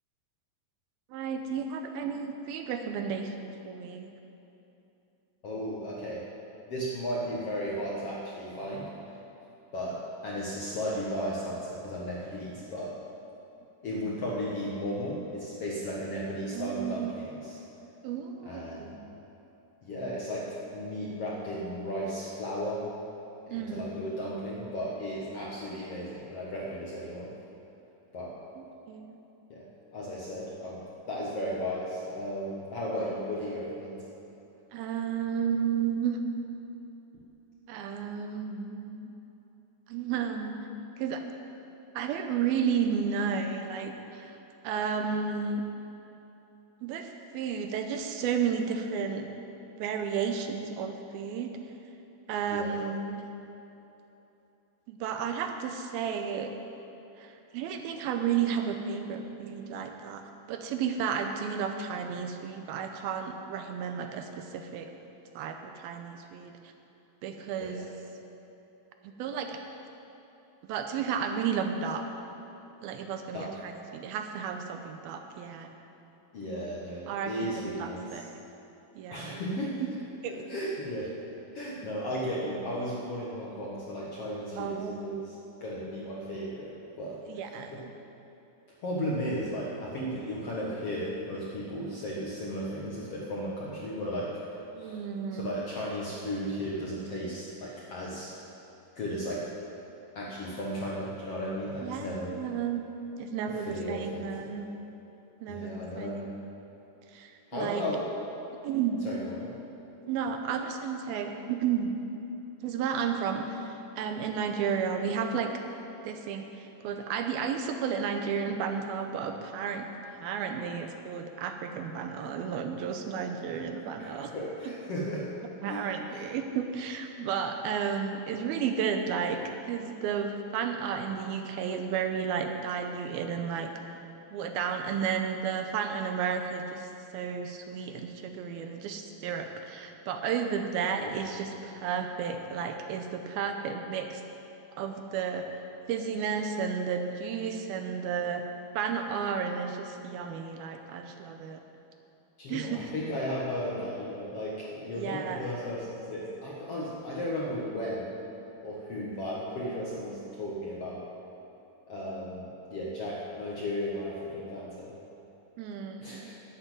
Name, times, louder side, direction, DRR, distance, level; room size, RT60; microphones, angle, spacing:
voice 1, 1.1-4.1 16.5-17.2 18.0-19.2 23.5-23.8 28.9-29.2 34.7-36.2 37.7-39.1 39.9-40.6 41.0-41.2 42.0-44.4 44.6-45.6 46.8-49.3 49.8-51.5 52.3-53.3 54.9-56.5 57.2-60.2 60.5-64.9 65.4-66.6 67.2-67.8 69.0-69.6 70.7-72.0 72.8-75.7 77.1-77.5 77.8-78.4 79.0-79.4 79.8-79.9 80.2-80.3 84.6-85.0 87.3-87.7 94.7-95.6 101.8-102.8 103.2-104.7 105.4-106.3 107.1-107.8 108.6-109.0 110.1-111.9 112.6-115.6 116.0-124.3 124.7-124.8 125.6-133.7 134.3-144.2 144.8-145.6 145.9-148.4 148.7-151.6 152.5-152.9 155.0-155.4 165.6-166.3, right 7 dB, 80° right, 5 dB, 2.5 m, -32 dB
voice 2, 5.4-6.2 6.7-8.9 9.7-13.0 13.8-17.6 18.4-19.1 19.8-22.9 23.5-27.3 28.1-28.4 29.5-34.1 52.5-52.8 67.6-67.8 73.3-73.6 76.3-78.2 79.1-79.9 80.3-81.2 81.5-87.8 88.8-95.0 95.3-98.3 98.9-99.5 100.1-102.4 103.5-104.5 105.5-106.4 107.5-108.1 109.0-109.5 109.9-110.0 124.0-125.3 125.6-126.2 141.0-141.2 152.4-158.1 158.6-161.1 161.9-165.0 166.0-166.3, equal, 60° left, -5 dB, 1.6 m, -35 dB
12.5 x 8.1 x 8.9 m, 3.0 s
omnidirectional pair, 4.6 m